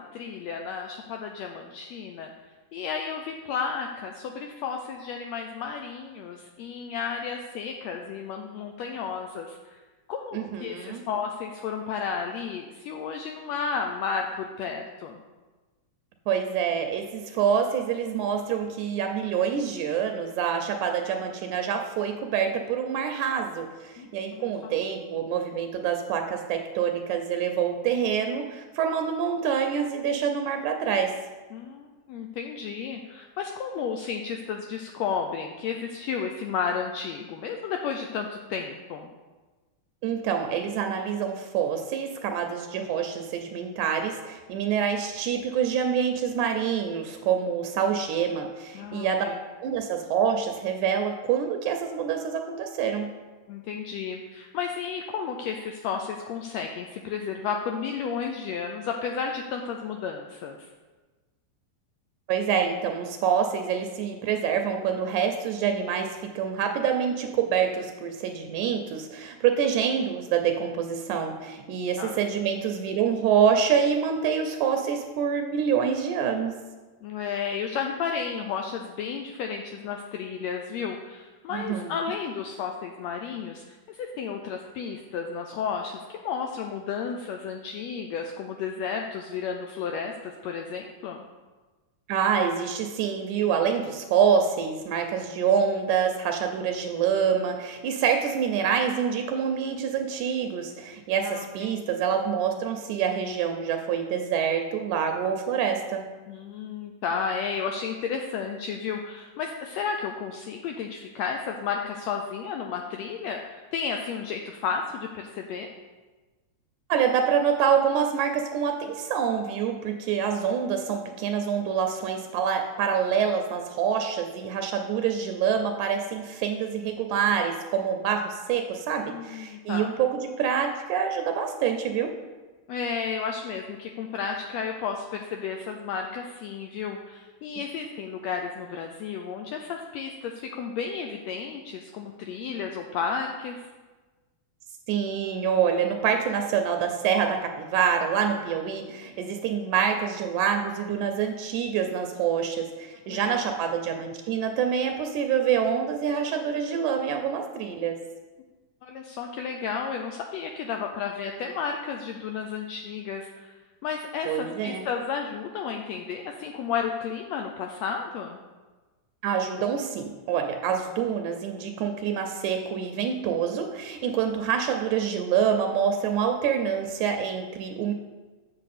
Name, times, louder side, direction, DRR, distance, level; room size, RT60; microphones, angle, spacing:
voice 1, 0.0-2.3 2.7-9.8 10.1-15.2 24.0-24.8 31.5-39.1 48.7-49.4 53.5-60.7 72.0-72.2 77.0-91.2 101.2-101.7 106.3-115.7 129.0-129.9 132.7-143.6 153.1-153.5 158.8-163.5 163.8-168.4, left 6 dB, 80° left, 3 dB, 1.5 m, -32 dB
voice 2, 10.3-11.0 16.3-31.1 40.0-49.3 49.6-53.1 62.3-76.5 81.6-81.9 92.1-106.0 116.9-132.1 144.9-158.0 164.3-164.8 169.2-177.9, right 7 dB, 80° right, 5 dB, 2.0 m, -26 dB
7.5 x 7.0 x 4.2 m, 1.3 s
omnidirectional pair, 3.5 m